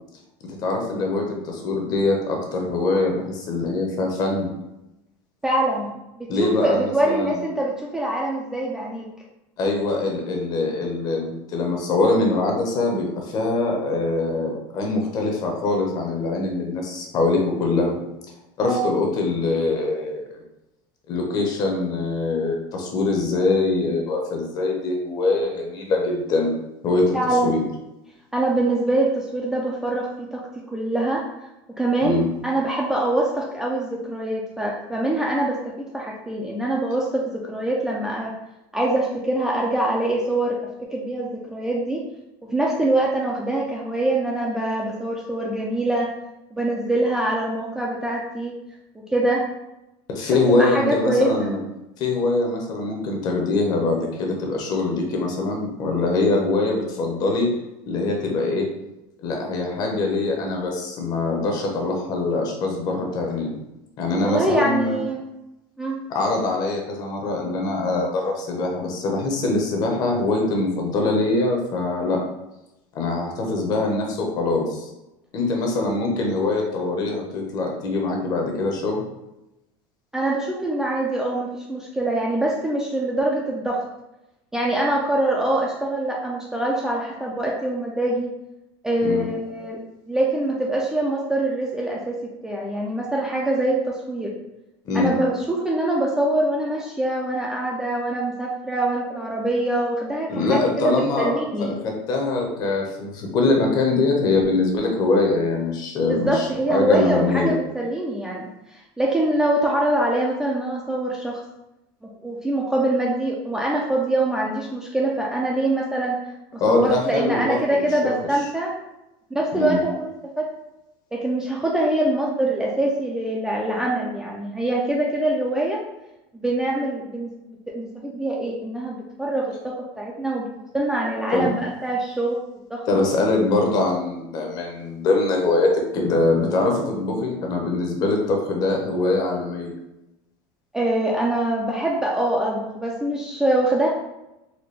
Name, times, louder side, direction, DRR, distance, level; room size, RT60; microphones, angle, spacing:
voice 1, 0.5-4.5 6.3-7.4 9.6-18.0 18.6-20.4 21.1-26.6 26.8-27.2 27.4-27.6 32.0-32.3 50.1-51.6 52.0-57.5 57.9-58.7 59.2-63.5 64.0-65.0 66.1-72.2 72.9-74.9 75.3-79.0 89.0-89.3 94.8-95.1 100.3-107.6 116.6-118.1 119.5-119.8 131.3-131.5 132.9-139.7, left 3 dB, 35° left, 1 dB, 0.7 m, -23 dB
voice 2, 5.4-9.1 18.6-18.9 27.1-27.6 28.3-31.2 31.8-38.3 38.7-40.6 40.9-42.0 42.4-46.1 46.5-48.6 49.0-49.4 50.6-51.5 64.2-65.3 65.8-66.0 80.1-83.8 84.5-88.3 88.8-89.8 90.1-94.3 94.9-101.8 106.1-111.4 112.2-116.2 116.5-118.7 119.3-120.5 121.1-125.8 126.3-130.5 130.7-133.0 140.7-143.9, right 1 dB, 5° right, -3 dB, 0.3 m, -24 dB
4.1 x 2.3 x 3.2 m, 0.92 s
cardioid pair, 160°, 11 cm